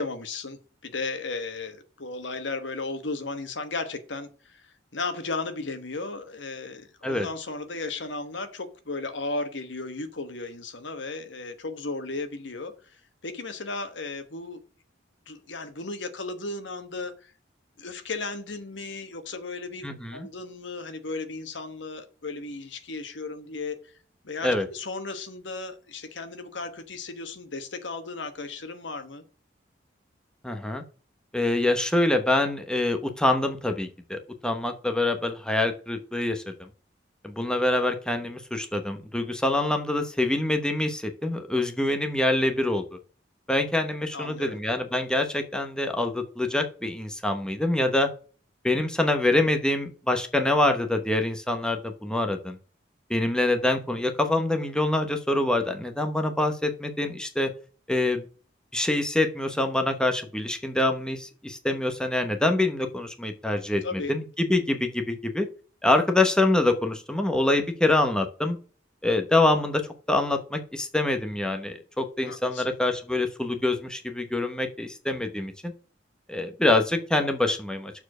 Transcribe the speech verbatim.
Bir de, eee, bu olaylar böyle olduğu zaman insan gerçekten ne yapacağını bilemiyor. Eee, Evet. ondan sonra da yaşananlar çok böyle ağır geliyor, yük oluyor insana ve, eee, çok zorlayabiliyor. Peki mesela, eee, bu du yani bunu yakaladığın anda öfkelendin mi yoksa böyle bir Hı hı. utandın mı? Hani, böyle bir insanla böyle bir ilişki yaşıyorum diye veya, işte, Evet. sonrasında, işte, kendini bu kadar kötü hissediyorsun, destek aldığın arkadaşların var mı? Hı hı. Eee, ya, şöyle, ben, eee, utandım tabii ki de. Utanmakla beraber hayal kırıklığı yaşadım. E, bununla beraber kendimi suçladım. Duygusal anlamda da sevilmediğimi hissettim ve öz güvenim yerle bir oldu. Ben kendime şunu dedim, Anlıyorum. yani, ben gerçekten de aldatılacak bir insan mıydım ya da benim sana veremediğim başka ne vardı da diğer insanlarda bunu aradın? Benimle neden konu Ya, kafamda milyonlarca soru vardı. Neden bana bahsetmedin? İşte, eee, bir şey hissetmiyorsan bana karşı, bu ilişkinin devamını is istemiyorsan eğer neden benimle konuşmayı tercih Tabii. etmedin? Gibi, gibi, gibi, gibi. E, arkadaşlarımla da konuştum ama olayı bir kere anlattım. Eee, devamında çok da anlatmak istemedim yani. Çok da insanlara Haklısın. karşı böyle sulu gözmüş gibi görünmek de istemediğim için, eee, birazcık kendi başımayım açık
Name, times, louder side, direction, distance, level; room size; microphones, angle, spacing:
voice 1, 0.0-12.7 13.2-14.6 15.3-17.3 17.8-23.9 24.2-29.2 44.1-44.6 63.8-64.1 72.2-72.7, left 3 dB, 75° left, 1.2 m, -35 dB
voice 2, 19.8-20.3 24.4-24.7 30.4-30.8 31.3-36.5 37.2-43.0 43.5-48.1 48.6-52.6 53.1-57.5 57.9-58.2 58.7-65.5 65.8-68.6 69.0-69.8 70.1-75.7 76.3-77.9, left 2 dB, 5° left, 0.9 m, -25 dB
7.1 x 4.5 x 6.1 m
head